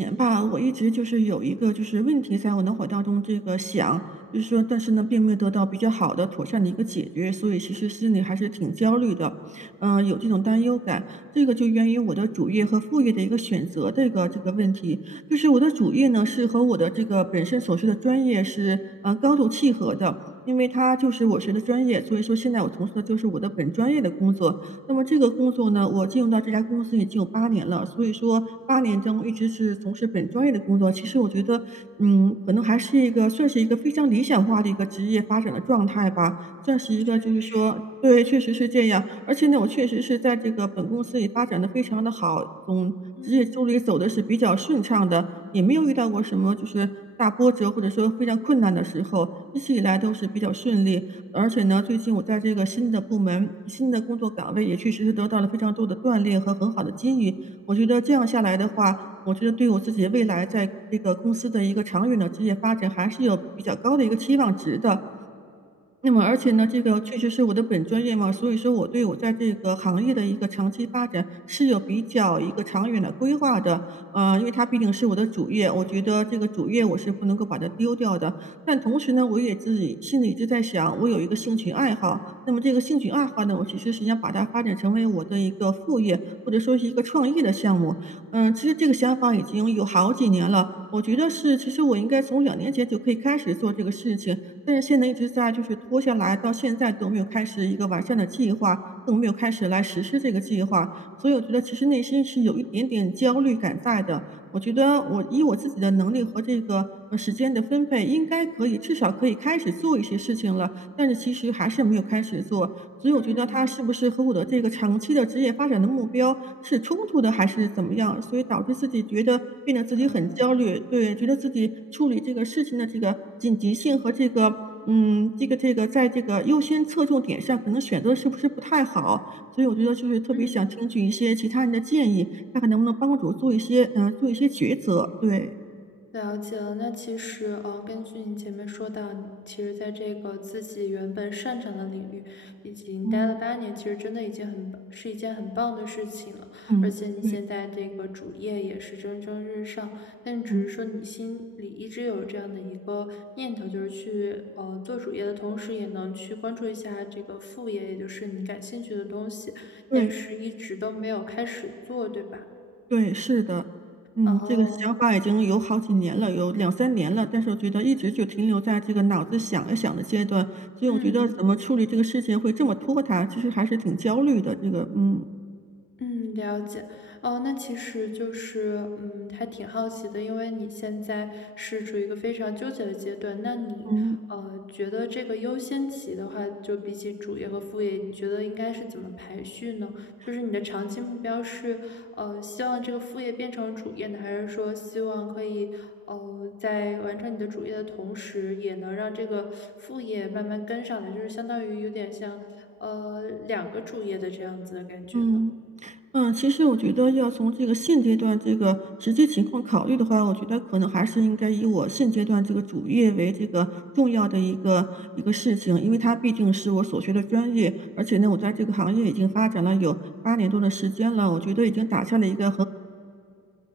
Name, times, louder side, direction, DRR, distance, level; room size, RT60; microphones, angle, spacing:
voice 1, 0.0-4.0 4.3-20.2 20.5-36.3 36.7-42.9 43.2-45.3 45.5-46.9 47.2-49.3 49.5-57.3 57.7-59.0 59.3-63.4 63.6-65.0 66.0-82.2 82.5-86.2 86.5-94.4 94.7-98.8 99.1-100.9 101.2-104.2 104.5-112.7 113.0-124.6 124.9-132.3 132.5-135.5 143.0-143.4 146.7-146.9 147.2-147.4 150.5-150.6 159.9-160.1 162.9-163.6 164.2-175.2 183.9-184.2 205.1-205.6 205.8-213.7 214.0-220.0 220.2-222.6, right 3 dB, 20° right, 13 dB, 1.0 m, -23 dB
voice 2, 37.1-37.6 43.2-43.5 66.6-67.0 113.1-113.7 120.0-120.7 130.3-130.7 136.1-162.4 164.3-164.8 170.9-171.4 176.0-205.4, left 3 dB, 30° left, 6 dB, 2.5 m, -32 dB
23.5 x 23.0 x 9.2 m, 2.4 s
cardioid pair, 85°, 34 cm